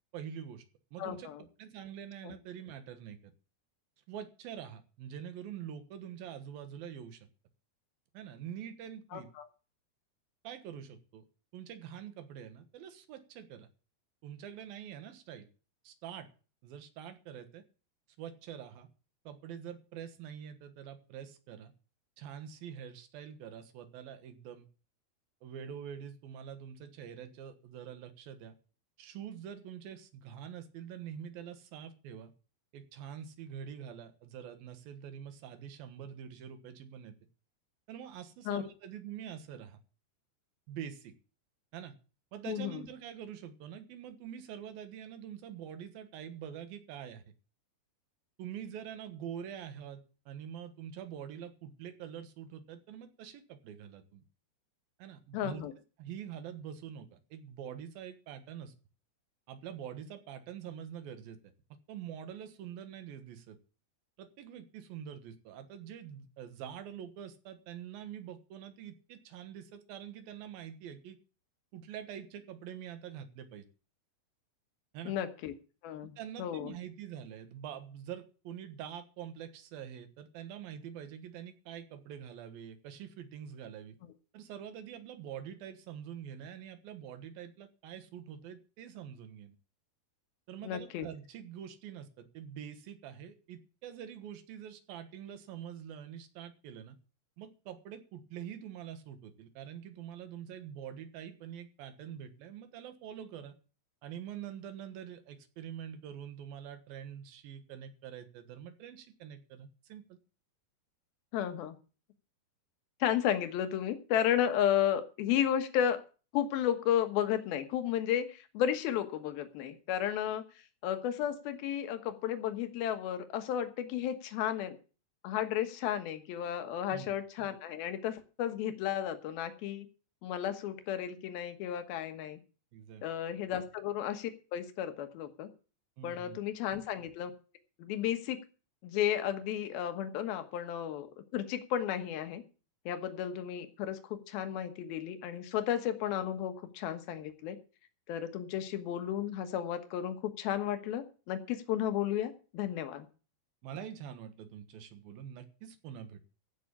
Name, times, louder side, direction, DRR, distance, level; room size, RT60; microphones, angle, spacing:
voice 1, 0.1-0.6 0.9-3.3 4.1-7.3 8.1-9.3 10.4-11.2 11.5-13.7 14.2-15.5 15.8-16.3 16.6-17.6 18.2-18.9 19.3-21.7 22.2-24.7 25.4-28.6 29.0-32.3 32.7-37.1 37.9-39.8 40.7-41.1 41.7-41.9 42.3-47.2 48.4-54.2 55.0-55.6 56.0-58.7 59.5-61.5 61.9-63.6 64.2-71.2 71.7-73.7 74.9-75.2 76.0-84.0 84.3-89.6 90.5-97.0 97.4-103.5 104.0-110.2 126.9-127.1 132.7-133.0 136.0-136.4 153.6-156.2, right 9 dB, 65° right, 9 dB, 2.9 m, -45 dB
voice 2, 1.0-1.4 2.2-2.3 9.1-9.4 38.5-38.6 42.5-42.8 55.3-55.7 75.1-75.5 75.8-76.7 90.6-91.1 111.3-111.8 113.0-116.0 116.3-120.4 120.8-124.8 125.2-129.9 130.2-132.4 133.0-135.5 136.0-137.3 137.8-138.4 138.8-141.1 141.3-142.4 142.9-147.6 148.1-153.1, left 10 dB, 70° left, 9 dB, 2.9 m, -33 dB
15.5 x 6.0 x 8.4 m, 0.37 s
omnidirectional pair, 5.0 m